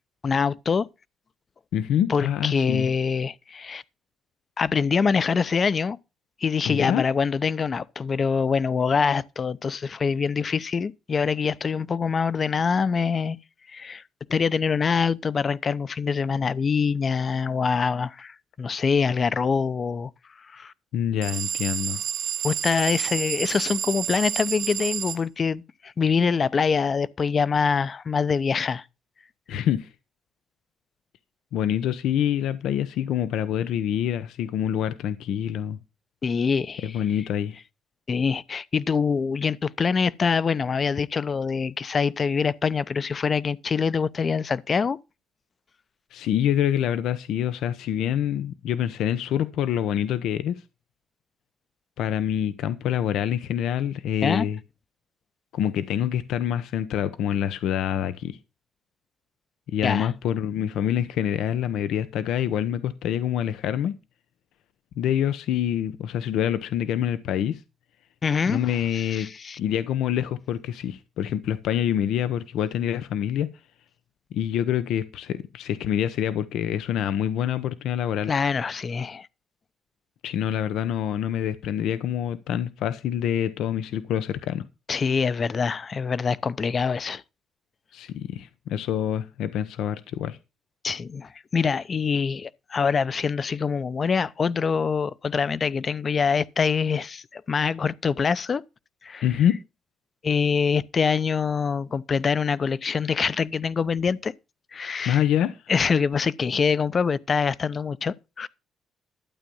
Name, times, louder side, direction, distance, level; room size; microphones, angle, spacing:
voice 1, 0.2-0.9 2.1-3.8 4.6-6.0 6.4-13.4 13.7-14.0 14.3-20.1 20.5-20.7 22.4-28.8 36.2-37.0 38.1-45.0 54.2-54.5 59.8-60.1 68.2-68.6 68.9-69.6 78.3-79.3 84.9-87.2 90.8-98.6 99.0-99.3 100.2-104.3 104.7-105.2 105.7-108.5, left 5 dB, 40° left, 0.8 m, -24 dB
voice 2, 1.7-2.9 6.7-7.0 20.9-22.0 29.5-29.9 31.5-35.8 36.8-37.6 46.1-50.6 52.0-54.6 55.5-58.4 59.7-63.9 65.0-67.6 68.5-69.3 69.6-73.5 74.3-78.3 80.2-84.6 87.9-90.4 99.2-99.6 105.0-105.6, left 10 dB, 85° left, 0.9 m, -26 dB
sound 1, 21.2-25.2, right 10 dB, 80° right, 1.7 m, -29 dB
12.5 x 8.6 x 5.5 m
cardioid pair, 90°, 0 cm